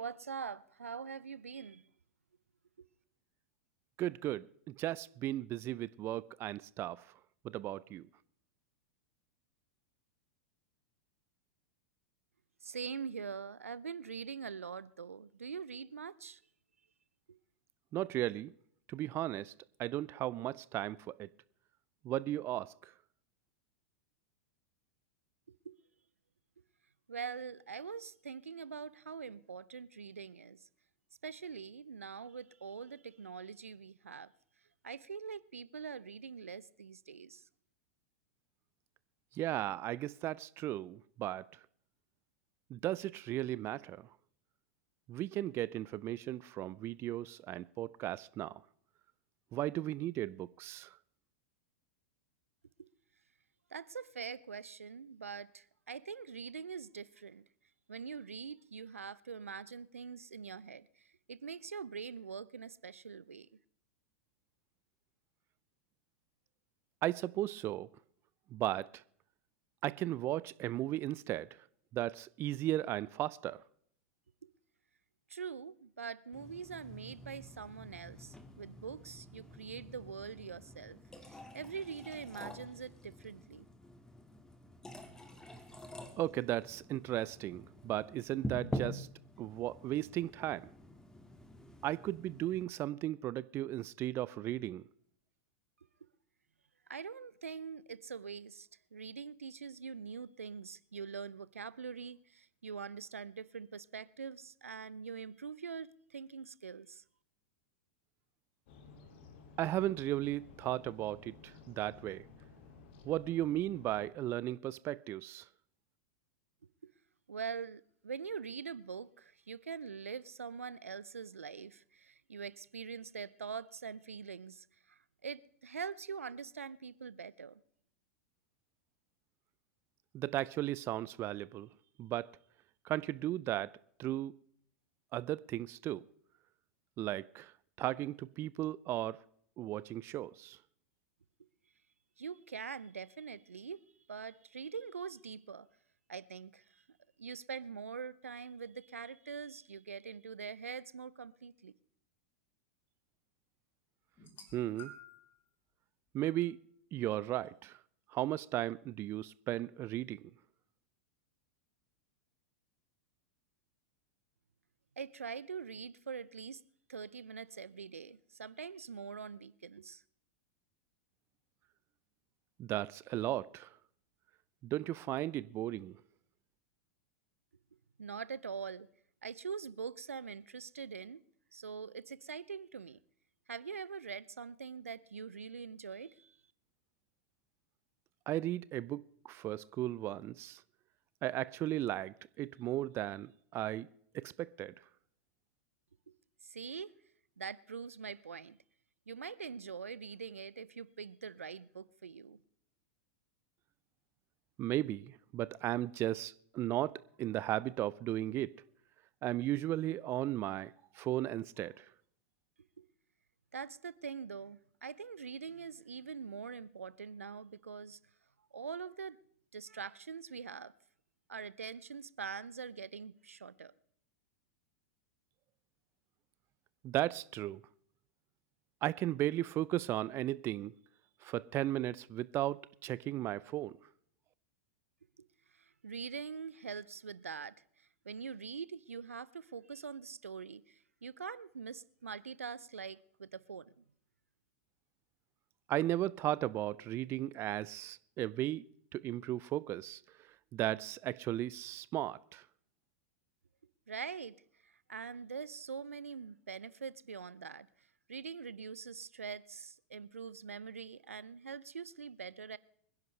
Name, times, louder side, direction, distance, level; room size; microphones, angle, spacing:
voice 1, 0.0-1.8 2.8-2.9 12.6-16.4 17.3-17.4 25.5-25.8 27.1-30.7 31.2-34.3 34.8-37.5 52.8-52.9 53.7-57.4 57.9-63.5 74.4-74.5 75.3-83.7 96.9-107.0 116.8-116.9 117.3-127.6 142.2-143.8 144.1-145.7 146.1-146.8 147.2-151.7 165.0-166.6 166.9-170.0 178.0-178.9 179.2-181.2 181.5-183.0 183.5-186.4 196.4-196.9 197.4-198.6 199.1-202.4 212.8-212.9 213.5-218.0 218.5-219.2 219.5-220.7 221.3-223.7 235.5-237.5 238.1-243.7 253.9-254.4 254.6-257.7 258.1-262.6, right 6 dB, 85° right, 0.5 m, -44 dB
voice 2, 4.0-7.1 7.4-8.0 17.9-18.5 18.9-19.5 19.8-21.3 22.0-22.9 39.3-41.6 42.7-44.1 45.1-48.5 49.5-51.0 67.0-67.9 68.5-69.0 69.8-71.5 71.9-73.6 86.2-89.1 89.4-90.7 91.8-94.8 109.6-112.2 113.0-115.5 130.1-131.7 132.0-132.3 132.8-133.7 134.0-134.3 135.1-136.0 137.0-137.5 137.8-139.2 139.6-140.6 154.5-154.9 156.1-156.6 156.9-157.8 158.1-160.2 172.6-173.7 174.6-176.0 188.3-190.6 191.2-193.9 194.1-194.7 204.6-208.5 209.2-211.9 226.8-227.6 228.8-230.7 231.2-233.8 245.7-248.6 248.9-250.0 250.5-252.4, right 14 dB, 35° right, 0.5 m, -36 dB
sound 1, 76.3-92.6, equal, 10° left, 1.9 m, -47 dB
sound 2, 108.7-114.1, left 4 dB, 55° left, 2.5 m, -56 dB
sound 3, 154.2-155.3 156.2-156.4 157.4-157.5, left 2 dB, 30° left, 3.6 m, -53 dB
25.5 x 10.5 x 3.2 m
hypercardioid pair, 95°, 7 cm